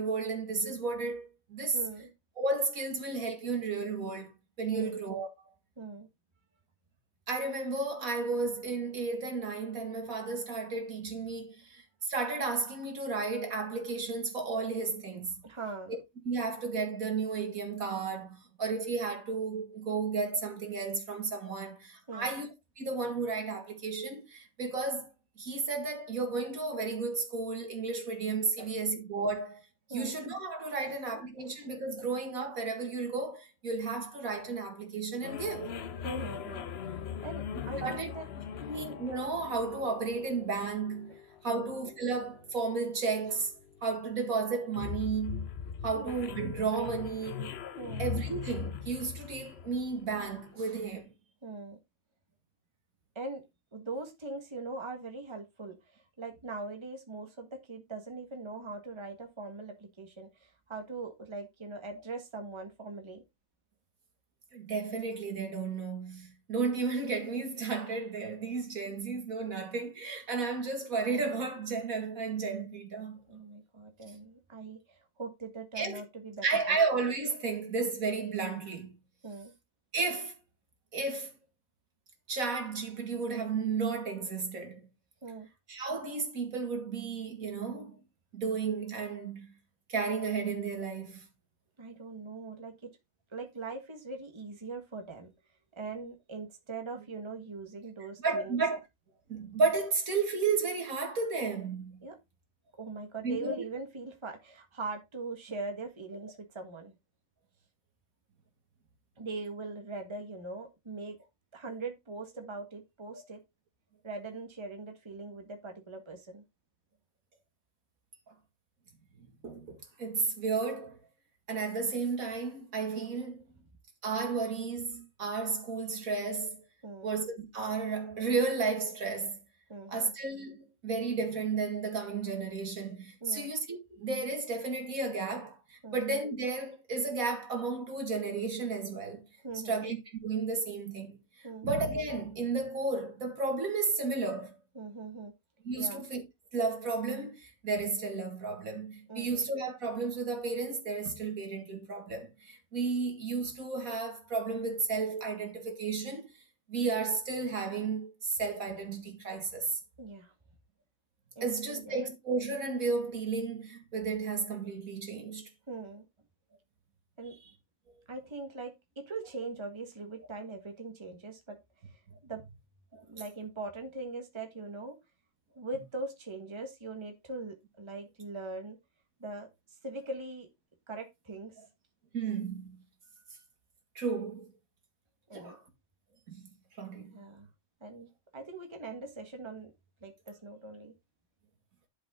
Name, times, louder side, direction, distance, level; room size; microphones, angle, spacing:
voice 1, 0.0-1.8 2.4-5.3 7.3-15.4 15.9-16.0 16.3-22.5 22.8-25.1 25.4-29.6 29.9-35.8 37.8-38.1 38.6-41.1 41.4-43.5 43.8-45.5 45.8-47.5 48.0-51.1 64.5-73.2 75.8-76.0 76.4-79.0 79.9-80.3 80.9-81.3 82.3-84.9 85.7-87.9 88.3-89.5 89.9-91.3 98.2-98.8 99.3-102.1 103.2-103.5 118.3-118.4 119.4-121.0 121.5-123.4 124.0-126.6 127.0-129.4 129.9-139.2 139.7-140.0 140.2-141.2 141.6-144.6 145.6-146.2 146.5-156.2 156.7-159.8 161.4-165.5 172.9-173.0 182.1-182.8 184.0-184.5 185.3-185.6 186.3-186.5 186.8-187.1, right 4 dB, 70° right, 2.4 m, -33 dB
voice 2, 1.7-2.1 4.7-5.0 5.8-6.1 15.4-15.9 22.1-22.3 28.6-28.7 29.9-30.2 30.8-31.5 36.0-38.2 38.5-38.7 41.1-41.2 41.5-41.7 45.9-46.2 47.8-48.1 51.4-51.8 53.1-53.4 53.7-63.2 73.3-76.8 79.2-79.5 85.2-85.5 91.8-92.9 93.3-95.3 95.8-98.6 102.0-102.2 102.8-106.9 109.2-111.2 111.5-113.4 114.0-116.4 126.8-127.1 129.7-130.1 133.2-133.5 135.8-136.1 139.4-139.9 141.4-141.7 144.7-145.3 145.7-146.0 149.1-149.4 160.0-160.3 161.3-162.0 165.7-166.0 167.2-167.4 168.1-171.6 171.9-172.4 173.1-175.0 175.6-178.8 179.2-179.5 179.8-180.5 180.9-181.5 185.3-185.6 187.1-187.5 187.8-189.7 190.0-190.9, right 3 dB, 20° right, 1.5 m, -41 dB
sound 1, 35.2-50.6, left 7 dB, 55° left, 0.8 m, -41 dB
11.5 x 5.4 x 3.7 m
omnidirectional pair, 1.6 m